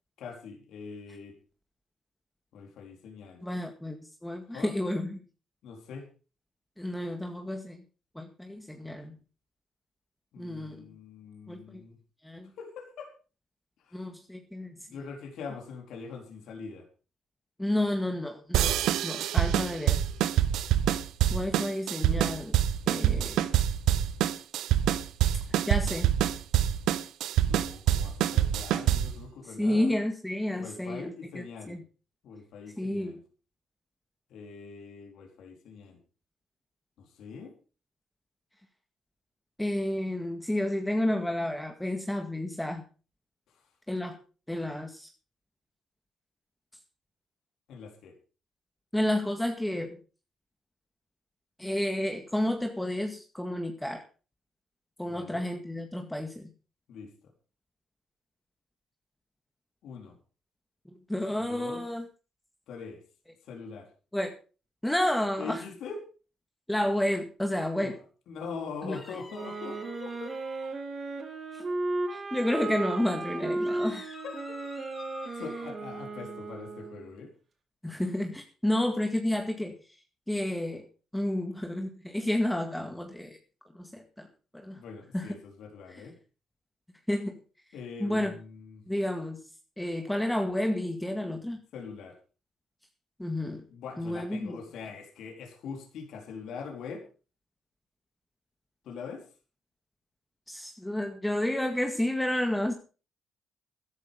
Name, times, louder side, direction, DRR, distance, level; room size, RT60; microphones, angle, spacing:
voice 1, 0.2-1.4 2.5-3.4 4.5-4.7 5.6-6.1 10.3-12.0 12.6-13.1 13.8-14.0 14.9-16.9 27.4-29.9 30.5-31.8 32.2-33.2 34.3-36.0 37.0-37.5 43.5-43.6 47.7-48.1 55.1-55.4 56.9-57.1 59.8-60.2 61.5-61.8 62.7-63.0 63.4-63.9 65.4-66.0 67.8-67.9 68.3-70.3 74.2-74.6 75.3-77.3 84.7-86.1 87.7-88.8 91.7-92.2 93.7-97.0 98.8-99.2, left 5 dB, 80° left, 2 dB, 4.0 m, -43 dB
voice 2, 3.4-5.2 6.8-7.8 8.2-9.2 10.4-10.8 11.5-11.8 12.2-12.5 13.9-14.8 17.6-20.0 21.3-22.6 22.9-23.4 25.7-26.1 29.6-31.8 32.8-33.2 39.6-42.8 43.9-44.2 44.5-45.1 48.9-50.0 51.6-54.0 55.0-56.5 61.1-62.0 64.1-64.3 64.8-65.6 66.7-68.0 68.8-69.0 72.1-74.1 77.8-79.8 80.3-80.9 81.1-83.4 83.8-84.3 84.5-84.8 85.1-85.3 85.9-86.0 87.1-87.4 88.0-88.3 88.9-89.4 89.8-91.6 93.2-93.6 94.0-94.6 100.5-102.7, left 1 dB, 5° left, 4 dB, 2.0 m, -31 dB
sound 1, 18.5-29.2, right 11 dB, 85° right, 1.0 m, -26 dB
sound 2, 68.9-70.7 73.6-75.7, left 3 dB, 25° left, 4.2 m, -47 dB
sound 3, 69.3-77.1, right 2 dB, 45° right, 4.5 m, -35 dB
13.5 x 11.5 x 5.3 m, 0.36 s
cardioid pair, 90°, 0 cm